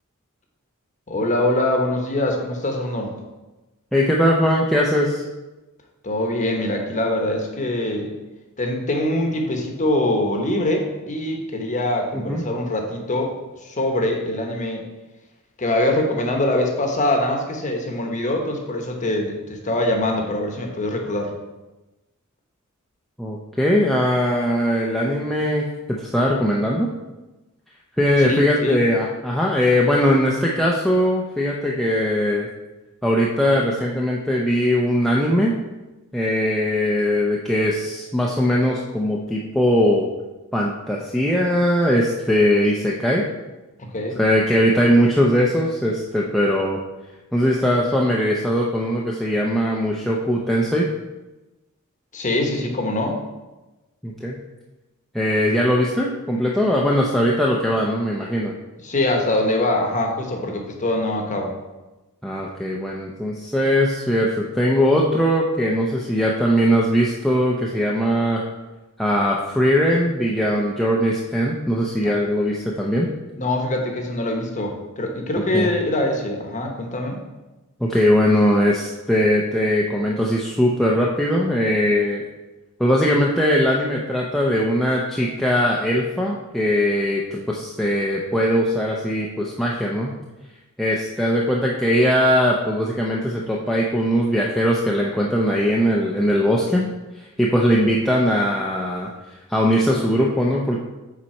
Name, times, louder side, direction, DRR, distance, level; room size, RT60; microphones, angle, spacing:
voice 1, 1.1-3.1 6.0-8.1 8.6-13.3 13.6-14.8 15.6-21.3 28.2-28.8 43.8-44.2 52.1-53.2 58.8-61.5 72.0-72.1 73.4-77.2, left 1 dB, 35° left, 2 dB, 1.0 m, -23 dB
voice 2, 3.9-5.2 12.1-12.4 23.2-26.9 28.0-32.5 33.0-35.6 36.1-40.1 40.5-43.3 44.2-46.8 47.3-50.9 54.0-54.4 55.1-58.5 62.2-68.4 69.0-73.1 75.5-75.7 77.8-82.2 82.8-90.1 90.8-96.9 97.2-99.1 99.5-100.8, equal, ahead, -4 dB, 0.5 m, -20 dB
7.5 x 4.1 x 4.3 m, 1.1 s
head